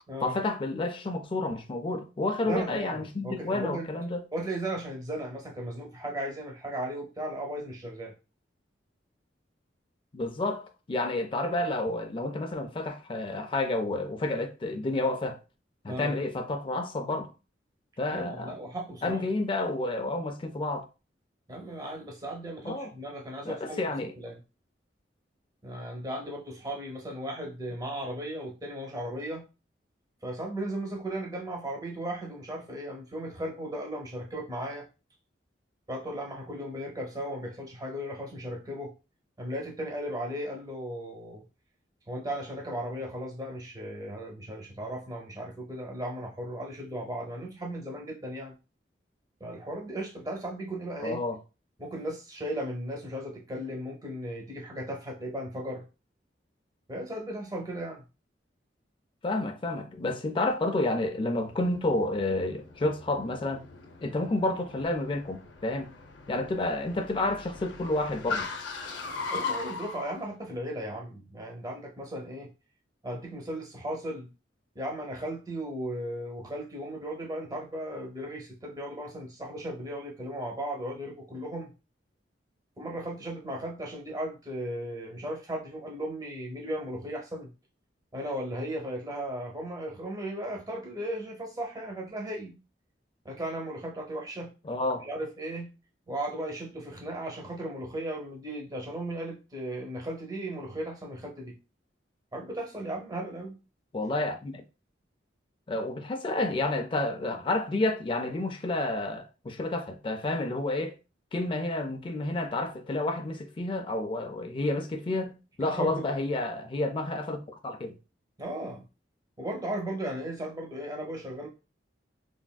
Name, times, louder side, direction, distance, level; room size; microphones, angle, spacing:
voice 1, 0.2-4.2 10.1-15.4 15.8-17.3 18.0-18.5 19.0-20.9 22.6-22.9 23.5-24.1 51.0-51.4 59.2-63.6 64.0-65.9 66.3-68.5 94.7-95.1 103.9-104.6 105.7-110.9 111.3-118.0, left 2 dB, 30° left, 0.3 m, -30 dB
voice 2, 2.5-3.9 4.3-8.1 15.8-16.1 18.1-19.2 21.5-23.9 24.2-24.3 25.6-29.5 30.2-34.9 35.9-38.9 39.4-41.4 42.1-48.6 49.4-51.2 51.8-55.8 56.9-58.0 66.4-66.5 69.3-72.5 73.0-74.3 74.7-81.7 82.8-87.5 88.1-92.6 93.2-94.5 95.0-95.7 96.1-101.5 102.3-103.5 115.6-116.1 118.4-118.9 119.4-121.5, right 1 dB, 20° right, 0.8 m, -36 dB
Car, 61.3-70.2, left 4 dB, 80° left, 0.6 m, -39 dB
3.3 x 2.5 x 2.2 m
head